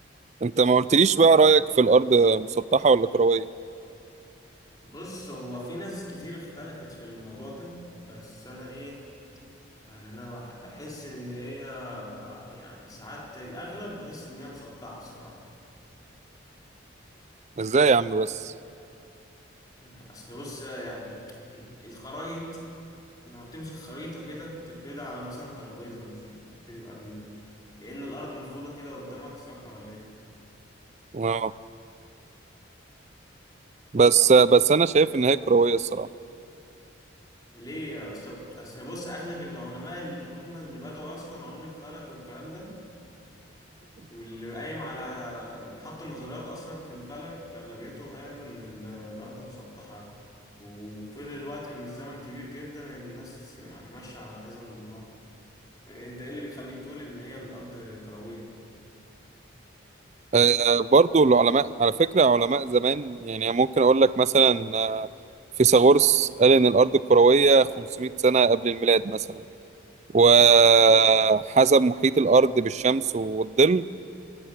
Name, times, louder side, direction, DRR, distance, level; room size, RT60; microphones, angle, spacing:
voice 1, 0.4-3.5 17.6-18.5 31.1-31.5 33.9-36.1 60.3-65.1 65.6-69.4 70.1-73.9, right 4 dB, 35° right, 17 dB, 0.4 m, -19 dB
voice 2, 4.8-9.1 9.9-15.4 19.8-22.6 23.3-27.4 27.8-30.1 37.5-42.8 44.1-50.1 50.6-55.2 55.9-58.5, equal, 20° left, -3 dB, 4.3 m, -40 dB
24.0 x 16.5 x 8.8 m, 2.7 s
head